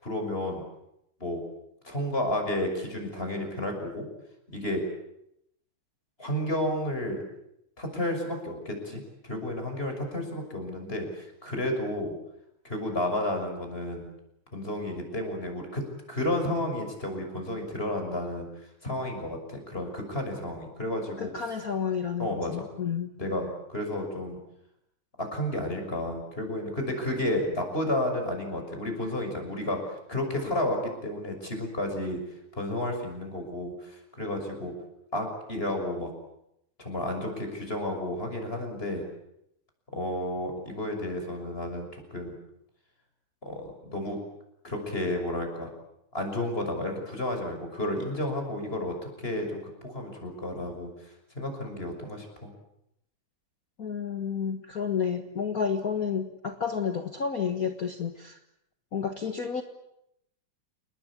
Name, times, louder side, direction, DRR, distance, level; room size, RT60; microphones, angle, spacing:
voice 1, 0.0-0.6 1.2-1.4 1.8-4.1 4.5-4.8 6.2-7.2 7.8-12.1 12.6-14.1 14.5-18.5 18.8-21.3 22.2-22.6 23.2-24.4 25.2-32.2 32.6-34.7 35.1-36.1 36.8-39.0 39.9-42.3 43.4-44.2 44.6-45.7 46.1-50.9 51.3-52.5, left 1 dB, 15° left, 4 dB, 6.2 m, -32 dB
voice 2, 21.2-23.1 53.8-58.4 58.9-59.6, left 6 dB, 55° left, 6 dB, 0.9 m, -30 dB
29.0 x 20.5 x 8.5 m, 0.80 s
omnidirectional pair, 3.8 m